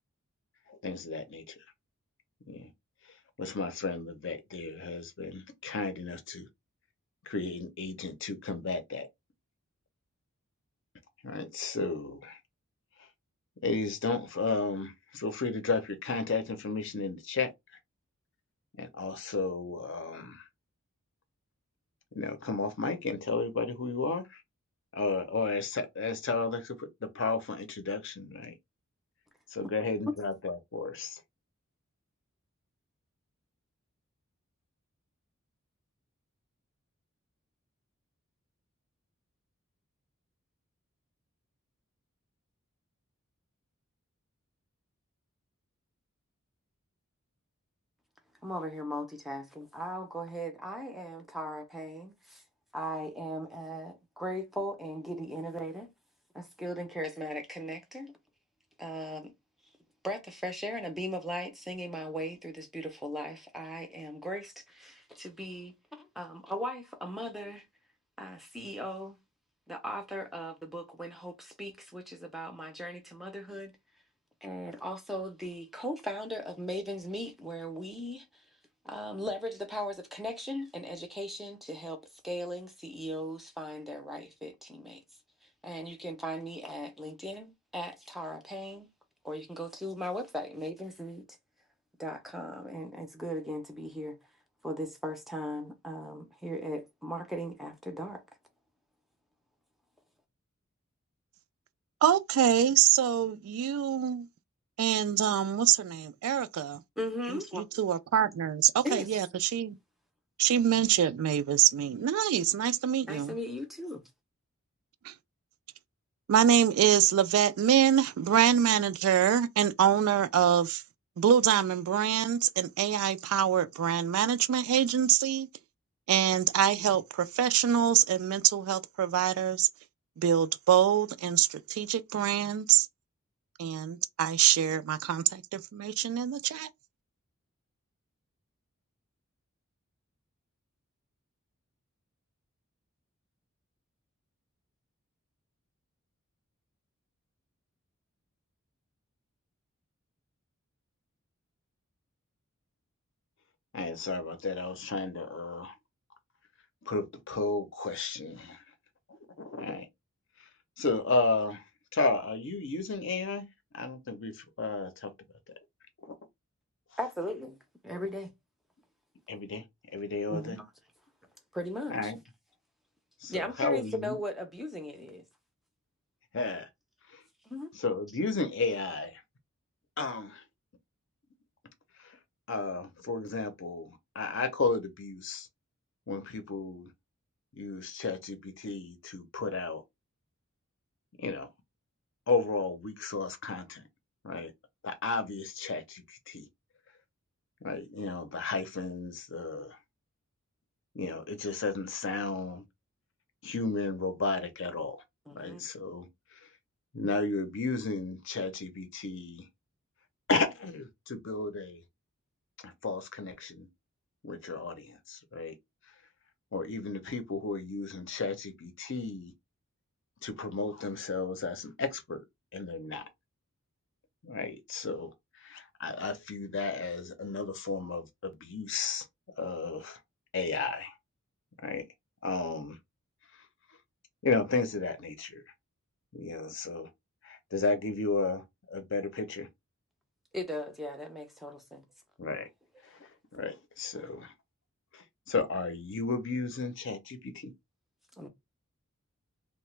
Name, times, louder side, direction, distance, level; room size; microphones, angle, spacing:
voice 1, 0.7-1.5 2.5-2.7 3.4-6.5 7.3-9.1 11.2-12.4 13.6-17.5 18.8-20.4 22.1-24.4 24.9-28.5 29.5-31.2 153.7-155.7 156.9-158.6 159.4-159.9 160.8-161.6 161.9-163.5 163.7-165.1 166.0-166.1 169.3-169.6 169.9-170.6 171.9-172.2 173.2-174.2 176.3-176.7 177.1-177.2 177.8-179.2 180.0-180.4 182.5-185.5 186.1-186.9 187.6-189.8 191.2-191.5 192.3-193.8 194.2-194.5 194.8-196.5 197.6-199.8 200.9-202.6 203.4-205.0 205.3-206.1 206.9-209.5 210.3-211.8 212.6-213.7 214.2-215.5 216.5-219.3 220.2-222.2 222.5-223.0 224.2-225.1 225.4-229.1 229.4-230.0 230.3-231.0 231.6-231.8 232.2-232.8 234.2-235.4 236.1-236.9 237.2-239.5 242.2-242.5 243.3-244.3 244.9-247.5, left 3 dB, 55° left, 0.6 m, -33 dB
voice 2, 48.4-52.4 52.7-55.9 56.3-58.1 58.8-59.3 60.0-67.7 68.2-69.2 69.7-73.8 74.4-78.3 78.8-85.0 85.6-88.9 89.2-91.3 92.0-94.2 94.6-98.2 107.0-107.6 108.8-109.1 113.1-114.0 167.0-167.6 167.8-168.3 170.3-170.7 171.5-172.1 173.3-175.2 177.5-177.7 205.3-205.6 240.3-241.8 248.2-248.3, equal, ahead, 0.5 m, -38 dB
voice 3, 102.0-104.3 104.8-106.8 107.3-109.8 110.4-113.3 115.1-115.2 116.3-120.8 121.2-125.5 126.1-129.7 130.2-132.9 133.6-136.7, right 10 dB, 75° right, 0.3 m, -25 dB
2.8 x 2.1 x 3.0 m
head